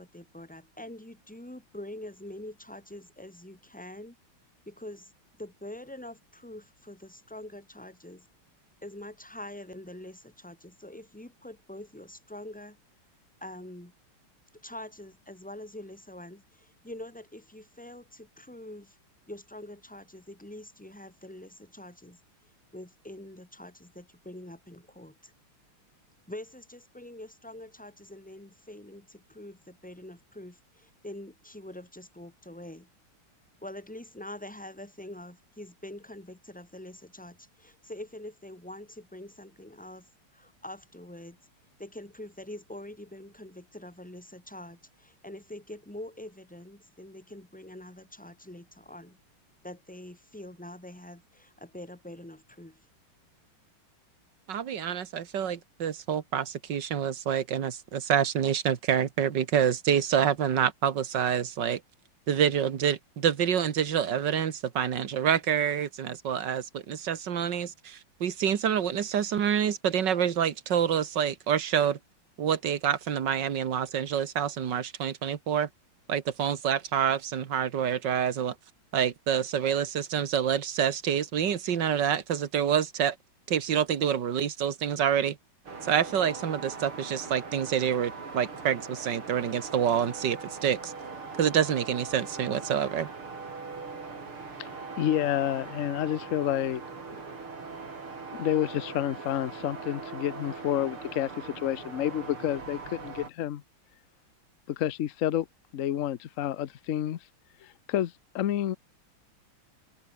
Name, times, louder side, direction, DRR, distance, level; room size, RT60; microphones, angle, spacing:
voice 1, 0.0-4.2 4.7-5.1 5.4-8.3 8.8-12.8 13.4-13.9 14.5-19.0 19.3-22.2 22.7-25.3 26.3-32.9 33.6-41.4 41.8-49.2 49.6-52.9, left 1 dB, 5° left, 2.9 m, -45 dB
voice 2, 54.5-61.8 62.3-72.0 72.4-75.7 76.1-78.6 78.9-83.2 83.5-85.4 85.9-90.9 91.4-93.1, right 8 dB, 55° right, 2.1 m, -27 dB
sound 1, 85.7-103.3, right 4 dB, 85° right, 5.1 m, -41 dB
voice 3, 95.0-96.8 98.4-103.6 104.7-105.5 105.7-107.2 107.6-108.8, left 11 dB, 70° left, 0.7 m, -29 dB
open air
omnidirectional pair, 2.3 m